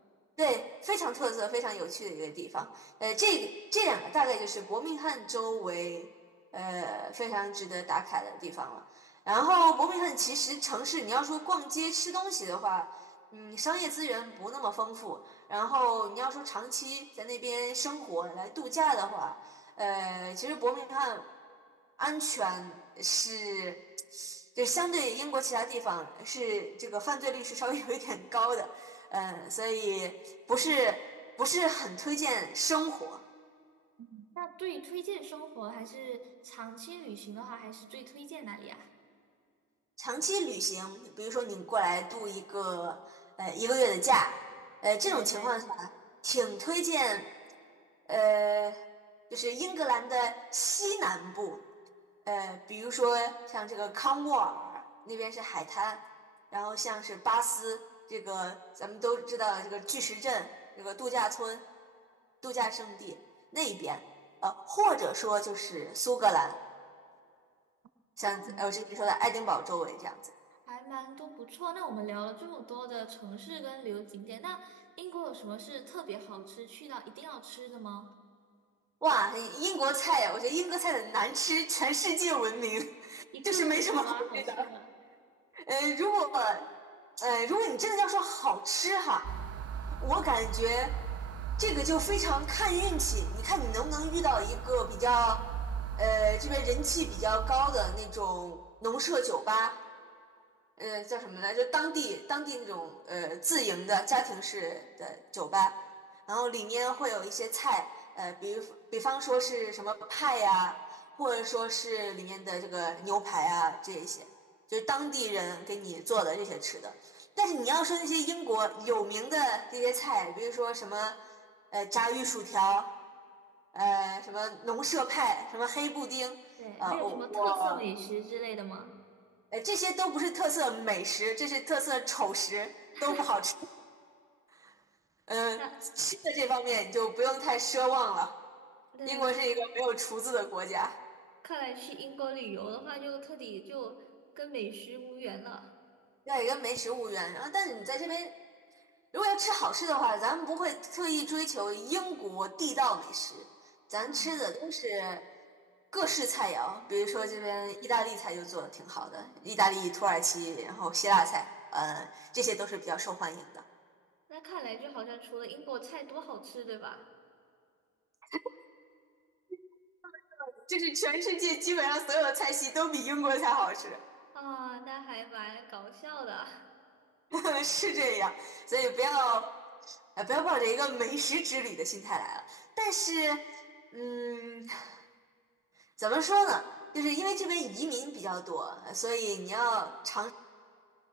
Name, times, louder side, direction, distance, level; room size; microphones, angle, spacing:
voice 1, 0.4-6.1 6.5-13.1 13.3-21.2 22.0-23.8 24.1-31.1 31.4-33.2 40.0-44.4 44.8-45.9 46.2-47.3 48.1-48.8 49.3-51.6 52.3-56.0 56.5-57.8 58.1-61.6 62.4-63.2 63.5-64.0 64.4-66.6 68.2-70.2 79.0-84.7 85.5-86.7 87.2-89.3 90.0-91.0 91.6-95.5 96.0-99.8 100.8-105.8 106.3-114.3 114.7-121.2 121.7-122.9 123.7-126.4 126.8-127.8 129.5-132.8 133.0-133.5 134.6-134.7 135.3-135.6 136.0-138.4 139.1-141.0 146.3-148.3 149.1-153.5 153.9-155.2 155.9-163.6 168.3-168.4 169.5-169.6 170.0-170.1 170.4-174.0 177.3-179.5 179.9-183.4 183.9-185.0 186.0-190.3, right 4 dB, 10° right, 0.8 m, -32 dB
voice 2, 34.0-38.9 45.0-45.5 68.3-68.6 70.7-78.1 83.3-84.9 126.6-128.9 132.9-133.3 135.6-135.8 138.9-139.4 141.4-144.1 144.4-145.7 154.0-154.4 157.2-157.3 164.3-167.0 174.3-176.7, right 10 dB, 80° right, 1.3 m, -41 dB
sound 1, 89.2-98.0, right 7 dB, 50° right, 0.9 m, -36 dB
26.5 x 21.5 x 6.2 m
cardioid pair, 90°, 30 cm